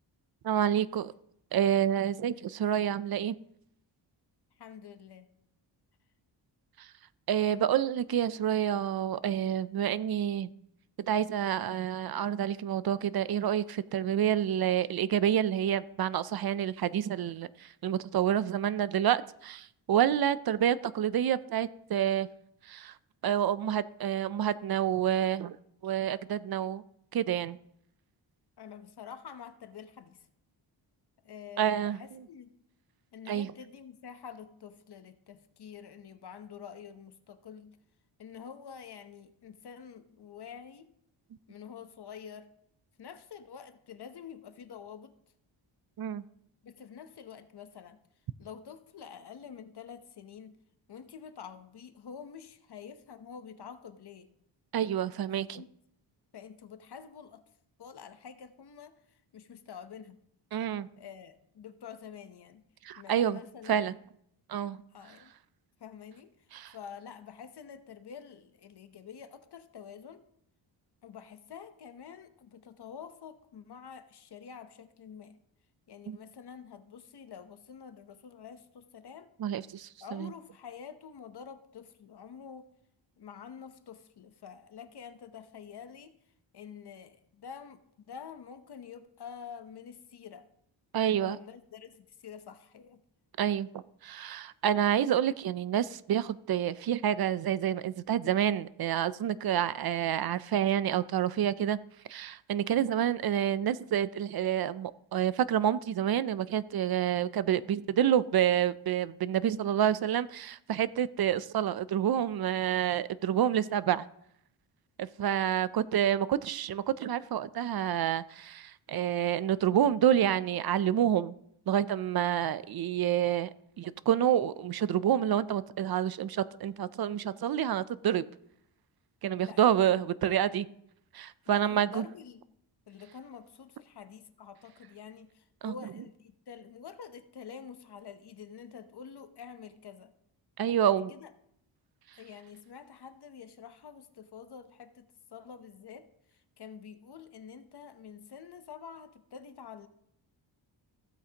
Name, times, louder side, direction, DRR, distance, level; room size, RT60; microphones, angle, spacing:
voice 1, 0.4-1.1 1.5-3.3 6.8-6.9 7.3-10.5 11.1-22.3 22.7-22.9 23.2-25.6 25.8-26.8 27.1-27.6 31.6-32.2 33.3-33.5 46.0-46.2 54.7-55.6 60.5-60.9 62.8-63.4 63.7-64.0 64.5-64.8 66.5-66.7 76.1-76.2 79.4-80.3 90.9-91.4 93.4-101.8 102.1-114.0 115.0-121.3 121.7-123.5 123.8-128.2 129.2-130.7 131.1-132.0 135.6-135.7 140.6-141.1, right 10 dB, 55° right, 16 dB, 0.5 m, -28 dB
voice 2, 4.6-5.3 7.5-7.8 28.6-30.3 31.2-32.5 33.1-37.8 38.2-40.9 41.5-42.5 43.0-45.1 46.6-48.0 48.4-50.5 50.9-54.3 55.4-55.7 56.3-57.4 57.8-60.2 61.0-62.6 63.0-63.7 64.9-65.3 65.8-66.3 66.7-70.2 71.0-75.4 75.9-79.3 80.0-82.7 83.2-86.2 86.5-90.5 91.1-93.0 129.4-130.0 131.4-132.4 132.9-140.1 140.8-141.3 142.1-146.1 146.3-149.9, left 7 dB, 55° left, 10 dB, 0.9 m, -47 dB
15.0 x 8.4 x 2.9 m, 0.73 s
wide cardioid pair, 115°, 46 cm